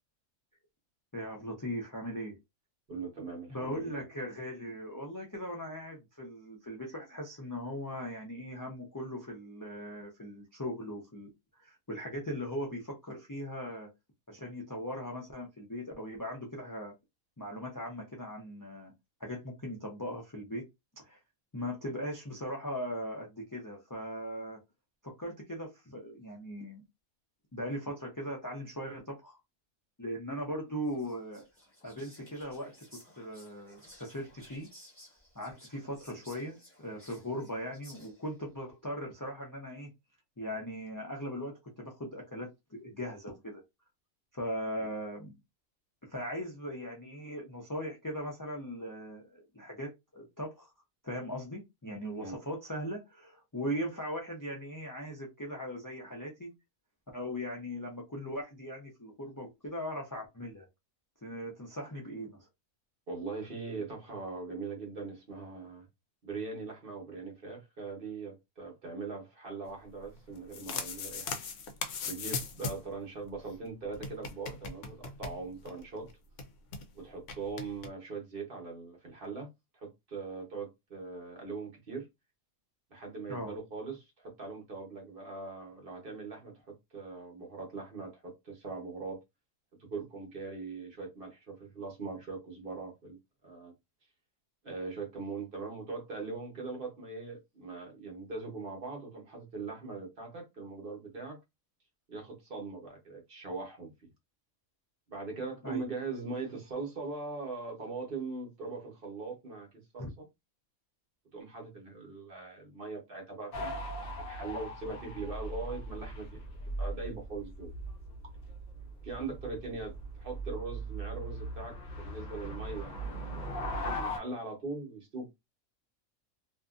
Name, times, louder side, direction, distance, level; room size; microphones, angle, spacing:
voice 1, 1.1-2.4 3.5-11.3 11.6-13.9 14.3-16.9 17.4-18.9 19.2-20.7 21.0-21.2 21.5-24.6 25.0-26.8 27.5-29.4 30.0-31.5 31.8-32.7 33.2-34.7 35.3-39.9 40.4-43.6 44.3-45.3 46.1-50.7 51.0-56.5 57.1-60.7 61.2-62.5 83.3-83.5 105.6-105.8 110.0-110.1, equal, 30° left, 0.3 m, -39 dB
voice 2, 2.9-4.0 44.8-44.9 52.2-52.4 63.1-65.9 66.2-71.4 72.0-76.1 76.9-79.5 79.8-82.1 82.9-89.2 89.9-93.2 93.4-93.7 94.6-101.4 102.1-103.9 105.1-109.7 109.9-110.2 111.3-116.4 116.8-117.7 119.0-123.6 123.9-125.3, right 4 dB, 45° right, 1.0 m, -41 dB
Whispering, 30.8-38.4, equal, 10° left, 1.1 m, -57 dB
sound 1, 70.3-72.9 73.2-73.3 73.5-73.6 73.9-75.8 76.1-76.2 76.4-76.8 77.3-77.9, left 5 dB, 70° left, 0.9 m, -38 dB
sound 2, 113.5-124.2, right 1 dB, 50° left, 0.8 m, -39 dB
2.6 x 2.5 x 2.4 m
omnidirectional pair, 1.5 m